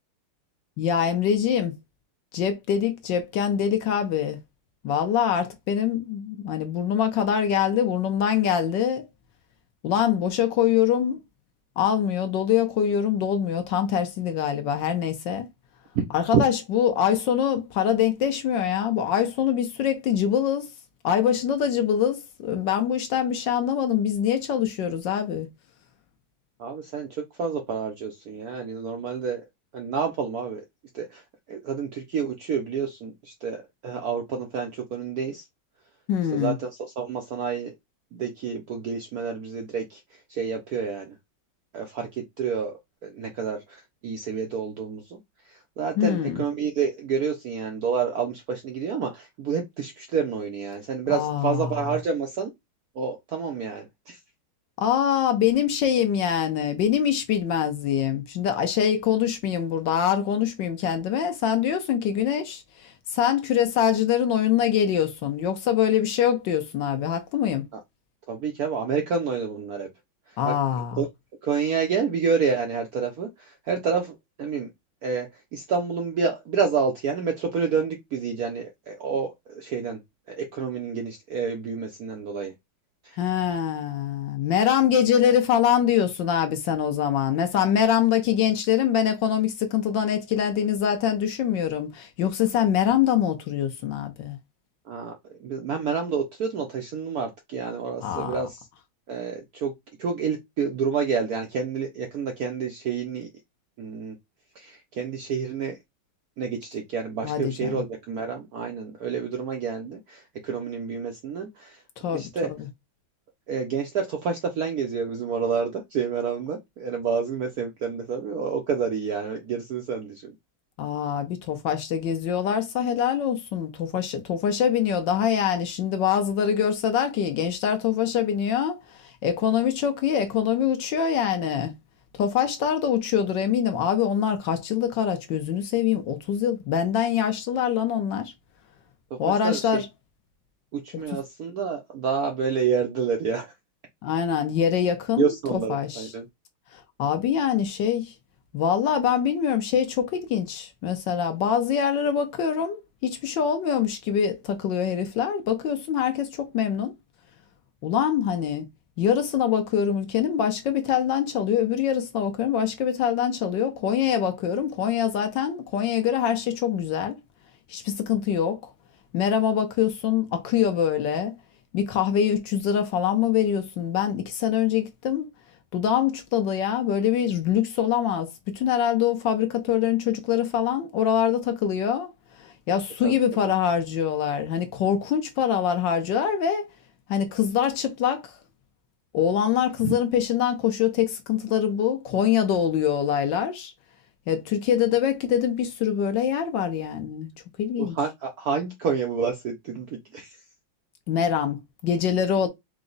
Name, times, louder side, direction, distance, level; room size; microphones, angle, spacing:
voice 1, 0.8-1.7 2.3-4.4 4.8-9.1 9.8-11.2 11.8-15.5 16.1-20.7 21.0-25.5 36.1-36.6 46.0-46.4 51.1-51.7 54.8-67.6 70.4-71.0 83.2-94.4 98.0-98.4 107.2-107.8 112.0-112.3 112.6-112.7 120.8-128.8 129.2-131.7 132.1-138.3 139.2-139.9 140.9-141.0 144.0-145.3 145.7-146.1 146.7-148.1 148.5-156.9 157.8-158.7 159.0-167.2 167.7-168.7 169.1-171.3 171.7-175.3 175.7-182.1 182.4-186.7 187.1-188.3 189.1-193.7 194.3-197.3 197.6-198.0 201.1-202.5, left 9 dB, 70° left, 1.3 m, -24 dB
voice 2, 26.6-29.4 29.7-30.6 30.9-31.2 31.5-35.4 36.3-36.7 37.0-37.7 38.1-40.0 40.3-41.1 41.7-45.2 45.5-52.5 53.0-54.2 68.3-69.9 70.5-70.6 71.0-71.1 71.4-74.7 75.0-80.0 80.3-82.5 83.0-83.2 94.9-98.7 99.1-99.7 100.0-103.3 103.8-104.2 104.6-105.8 106.4-111.8 112.1-112.5 113.5-120.3 139.3-139.8 140.7-143.5 145.2-146.3 183.0-183.1 183.4-183.5 189.8-189.9 197.8-200.4, right 6 dB, 70° right, 0.9 m, -29 dB
4.9 x 2.1 x 3.9 m
omnidirectional pair, 2.3 m